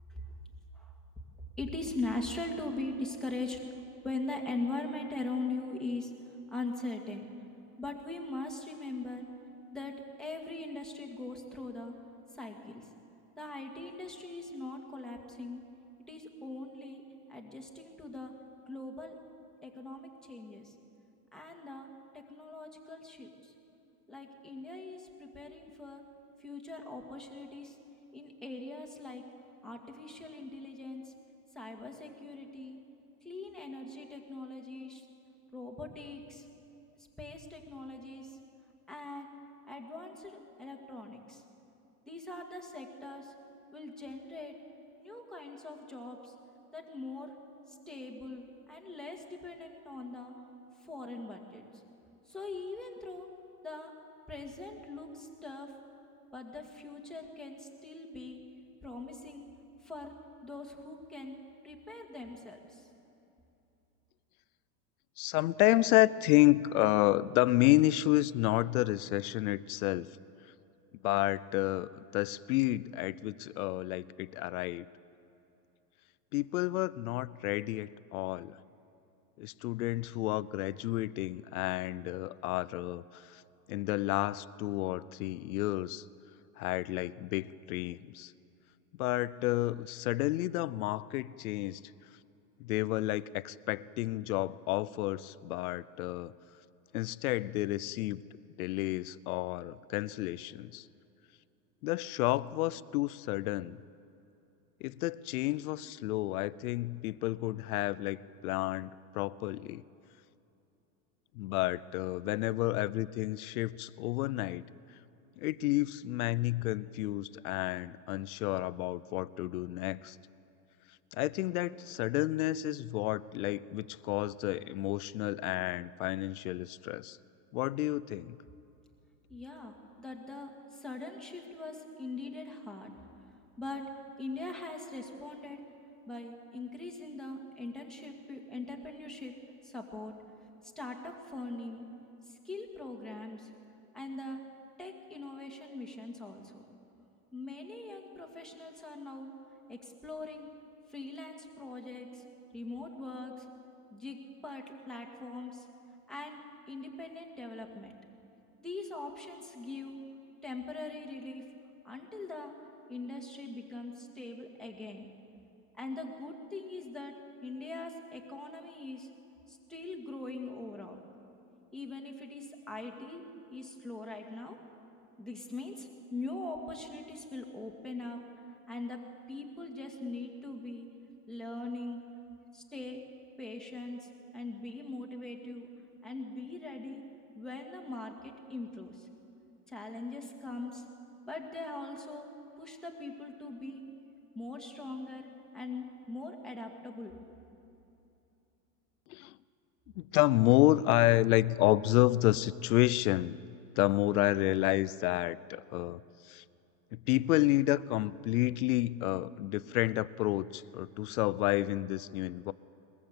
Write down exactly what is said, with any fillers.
It is natural to be discouraged when the environment around you is uncertain. But we must remember that every industry goes through the cycles. The I T industry is not collapsing, it is only adjusting to the global economic changes and the technological shifts. Like India is preparing for future opportunities in areas like artificial intelligence, cybersecurity, clean energy technologies, robotics, space technologies, and advanced electronics. These are the sectors will generate new kinds of jobs that more stable and less dependent on the foreign budgets. So even though the present looks tough, but the future can still be promising for those who can prepare themselves. Sometimes I think uh, the main issue is not the recession itself, but uh, the speed at which uh, like it arrived. People were not ready at all. Students who are graduating and uh, are uh, in the last two or three years had like big dreams. But uh, suddenly the market changed. They were like expecting job offers, but uh, instead they received delays or cancellations. The shock was too sudden. If the change was slow, I think people could have like planned properly. But uh, whenever everything shifts overnight, it leaves many confused and unsure about what to do next. I think that suddenness is what like which caused the emotional and financial stress. What do you think? Yeah, that the sudden shift was indeed hard, but India has responded by increasing the internship, entrepreneurship support, startup funding, skill programs, and the tech innovation missions also. Many young professionals are now exploring freelance projects, remote works, gig pat- platforms, and independent development. These options give temporary relief until the industry becomes stable again. And the good thing is that India's economy is still growing overall. Even if it is I T is slow right now, this means new opportunities will open up and the people just need to be learning, stay patient and be motivated and be ready when the market improves. Challenges comes but they also push the people to be more stronger and more adaptable. The more I like observe the situation, the more I realize that uh, people need a completely uh, different approach uh, to survive in this new environment.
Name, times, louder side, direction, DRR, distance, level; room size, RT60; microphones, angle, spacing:
voice 1, 1.6-3.6 4.0-6.1 6.5-7.3 7.8-9.3 9.7-11.9 12.3-12.9 13.4-15.6 16.1-17.0 17.3-18.3 18.7-19.1 19.6-20.7 21.3-21.9 22.1-23.5 24.1-26.0 26.4-27.8 28.1-29.2 29.6-31.1 31.6-32.8 33.2-35.1 35.5-36.5 37.2-38.4 38.9-39.3 39.7-41.4 42.0-43.3 43.7-44.6 45.0-46.3 46.7-47.3 47.7-50.3 50.8-51.6 52.3-53.3 53.6-53.9 54.3-55.7 56.3-58.4 58.8-59.5 59.8-60.1 60.4-61.4 61.6-62.9 129.3-132.9 133.6-133.8 134.2-135.6 136.1-139.3 139.6-140.1 140.8-141.9 142.3-143.5 143.9-144.4 144.8-146.5 147.3-149.3 149.7-150.5 150.9-152.2 152.5-153.5 153.9-155.7 156.1-157.9 158.6-160.0 160.4-161.5 161.8-162.6 162.9-165.1 165.8-169.1 169.5-171.0 171.7-173.2 173.5-174.6 175.2-178.2 178.7-179.0 179.3-180.9 181.3-182.0 182.5-183.0 183.4-185.7 186.0-187.1 187.3-189.1 189.7-190.8 191.3-192.3 192.6-193.9 194.4-197.1, left 2 dB, ahead, 0 dB, 2.0 m, -41 dB
voice 2, 65.2-70.1 71.0-74.9 76.3-78.6 79.4-83.4 83.7-86.0 86.6-88.3 89.0-91.8 92.6-96.3 96.9-98.2 98.6-100.9 101.8-103.8 104.8-109.8 111.4-114.6 115.4-120.2 121.1-127.2 127.5-128.4 199.1-199.4 200.0-203.4 203.8-206.0 206.3-206.4 206.9-212.5, left 17 dB, 60° left, 19 dB, 0.7 m, -30 dB
22.0 x 21.5 x 8.0 m, 2.8 s
supercardioid pair, 160°, 49 cm